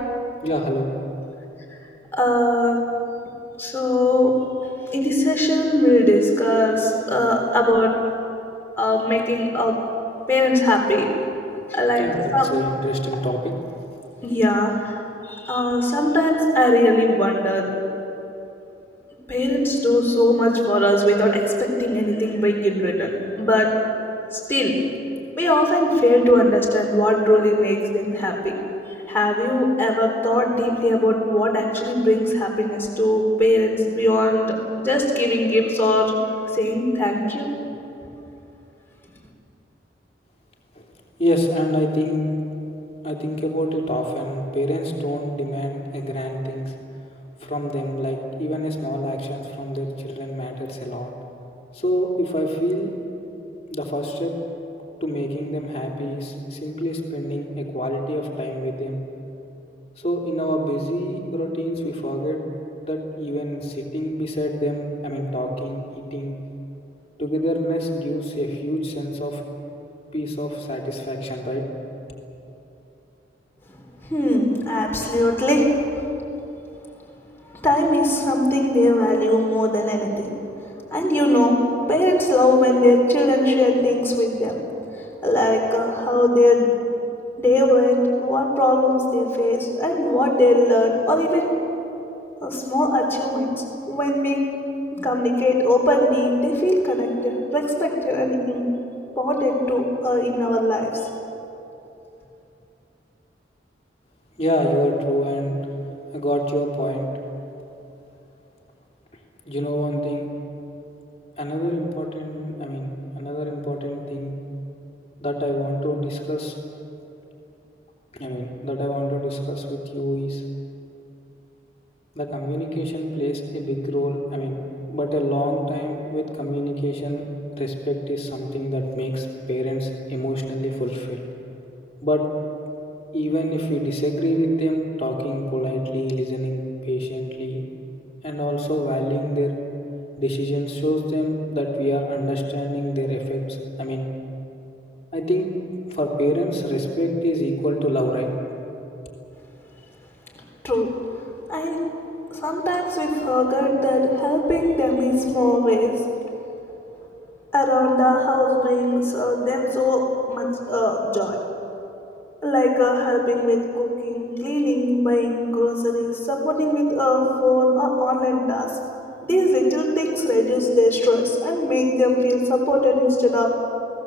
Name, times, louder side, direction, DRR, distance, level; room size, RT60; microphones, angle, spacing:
voice 1, 0.4-0.9 12.0-13.5 40.8-40.9 41.2-42.3 43.0-46.7 47.4-51.1 51.7-52.9 53.7-54.3 55.0-59.0 60.0-62.4 62.8-66.4 67.2-69.4 70.1-71.6 104.4-105.6 106.1-107.1 109.5-110.3 111.4-114.4 115.2-116.5 118.2-120.4 122.1-127.3 127.5-131.2 132.0-132.2 133.1-137.6 138.2-139.5 140.2-144.1 145.1-145.5 145.9-148.3, equal, 35° left, 1 dB, 3.2 m, -26 dB
voice 2, 2.1-2.8 3.6-4.3 4.9-7.9 8.8-9.7 10.3-11.1 11.7-12.5 14.2-17.7 19.3-23.1 23.4-23.7 24.3-24.7 25.4-28.5 29.1-36.2 36.5-37.5 74.0-76.0 77.6-80.3 80.9-81.6 81.9-84.6 85.2-86.7 87.4-91.5 92.4-93.5 93.9-94.4 94.9-98.6 99.2-100.9 150.6-150.9 151.5-151.8 152.3-156.0 157.5-160.0 160.3-161.4 162.4-168.7 169.2-173.5, left 1 dB, 10° left, -1 dB, 3.8 m, -20 dB
28.5 x 19.0 x 7.7 m, 2.9 s
head